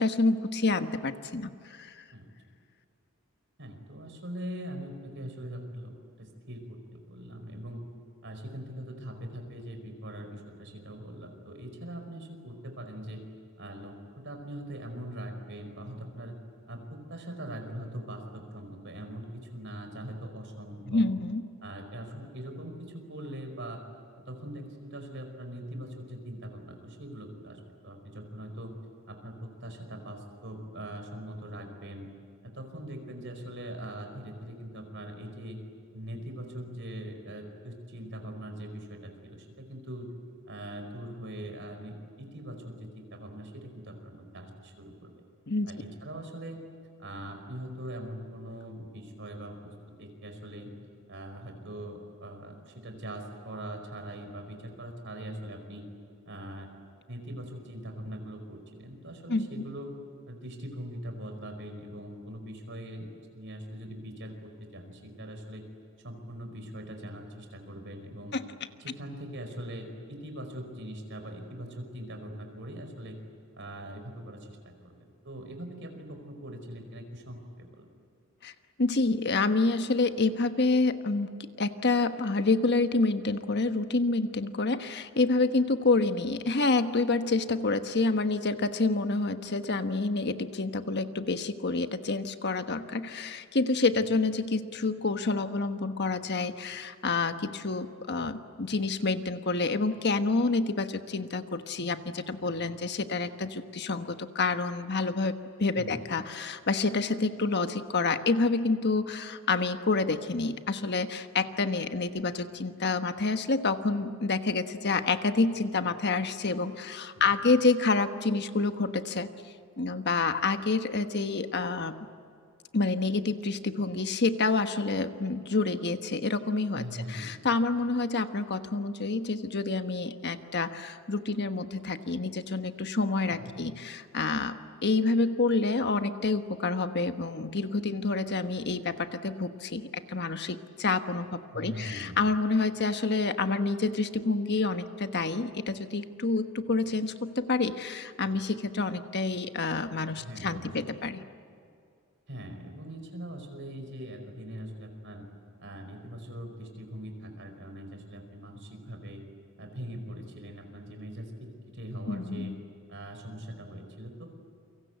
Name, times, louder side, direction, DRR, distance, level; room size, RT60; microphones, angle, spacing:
voice 1, 0.0-2.0 20.9-21.5 45.5-45.7 59.3-59.6 68.3-68.4 78.4-78.5 78.8-119.3 119.8-122.0 122.7-126.8 127.1-134.6 134.8-151.2 162.1-162.5, left 3 dB, 55° left, 9 dB, 1.3 m, -28 dB
voice 2, 3.6-5.9 6.2-7.8 8.2-13.2 13.6-16.3 16.7-21.1 21.6-23.8 24.3-28.7 29.1-32.1 32.4-35.6 35.9-40.1 40.4-45.1 45.6-46.6 47.0-50.7 51.1-55.8 56.2-56.7 57.1-59.9 60.3-63.1 63.3-65.6 66.0-68.4 68.8-73.2 73.5-74.9 75.2-77.8 93.9-94.0 105.8-106.0 117.1-117.3 120.2-120.3 126.7-127.3 133.3-133.6 141.5-142.2 150.2-151.1 152.3-155.2 155.6-159.2 159.6-162.5 162.9-164.3, right 1 dB, 60° right, 5 dB, 5.1 m, -41 dB
29.5 x 24.5 x 8.2 m, 2.3 s
head